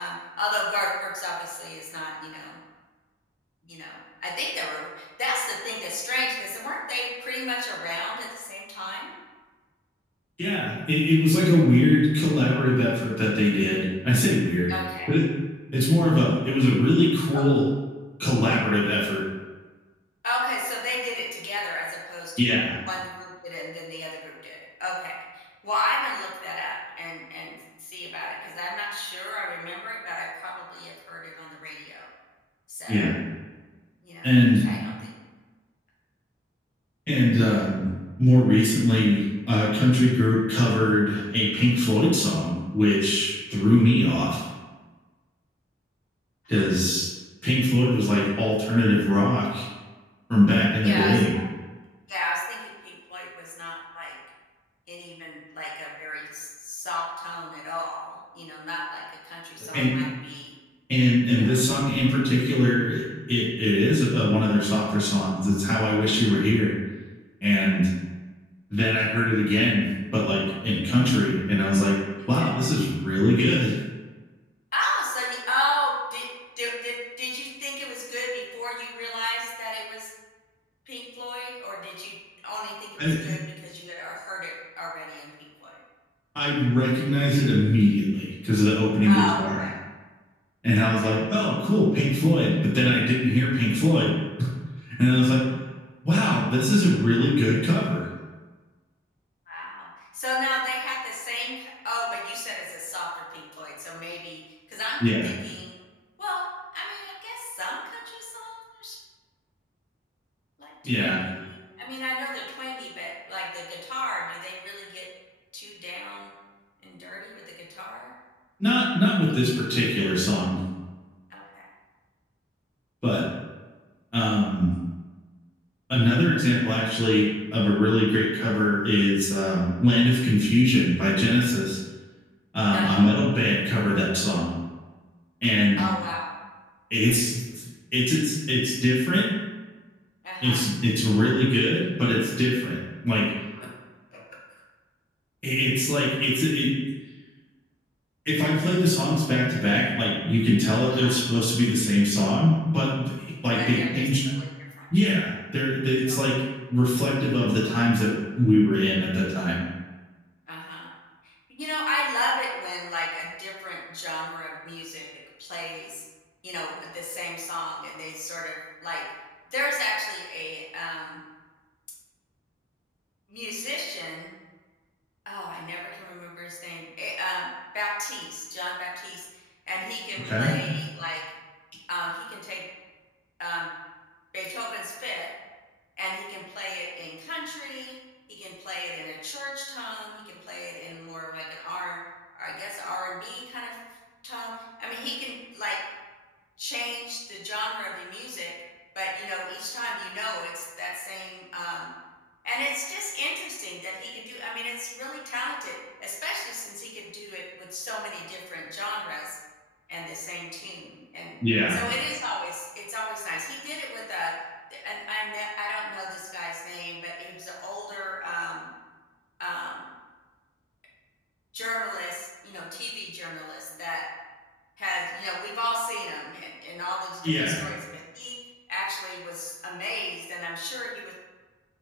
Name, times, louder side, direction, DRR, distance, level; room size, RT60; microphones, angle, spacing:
voice 1, 0.0-2.6 3.7-9.1 14.7-15.1 17.3-17.4 20.2-22.5 22.9-27.6 27.8-32.1 32.7-33.1 34.0-34.3 34.6-35.1 46.4-46.7 50.8-51.2 52.1-54.2 54.9-60.5 61.3-61.6 72.4-72.5 74.7-76.3 76.6-80.1 80.9-82.2 82.4-85.8 89.0-89.7 90.8-91.1 99.5-105.8 106.2-109.0 110.6-115.1 115.5-116.3 116.8-118.1 119.1-119.3 121.3-121.7 132.7-133.1 135.8-136.3 140.2-140.6 143.6-143.7 144.1-144.2 150.9-151.2 153.6-154.5 154.8-154.9 156.0-156.2 160.5-160.9 161.2-166.0 166.4-169.0 169.5-171.2 173.3-174.3 175.3-177.5 177.7-181.2 181.9-182.6 183.4-183.7 184.3-185.3 186.0-188.0 188.3-192.0 192.3-193.8 194.2-195.8 196.6-198.5 198.9-201.9 202.4-209.3 209.9-211.4 211.7-214.4 214.7-218.7 219.4-219.9 221.5-224.1 224.8-228.4 228.7-231.1, left 1 dB, 45° left, -3 dB, 0.8 m, -33 dB
voice 2, 10.4-14.7 15.1-15.2 15.7-17.6 18.2-19.2 22.4-22.8 32.9-33.1 34.2-34.7 37.1-37.9 38.2-44.4 46.5-47.1 47.4-49.7 50.3-51.3 59.7-59.9 60.9-66.7 67.4-67.9 68.7-71.9 72.3-73.8 83.0-83.2 86.3-89.6 90.6-94.5 94.8-95.4 96.0-98.1 105.0-105.3 110.8-111.2 118.6-120.6 123.0-123.3 124.1-124.8 125.9-131.8 132.5-134.6 135.4-135.8 136.9-139.3 140.4-143.3 145.4-146.7 148.2-154.2 154.9-156.4 156.7-159.6 180.2-180.5 211.4-211.8 227.2-227.6, left 1 dB, 10° left, -11 dB, 1.3 m, -22 dB
3.1 x 3.1 x 2.9 m, 1.2 s
head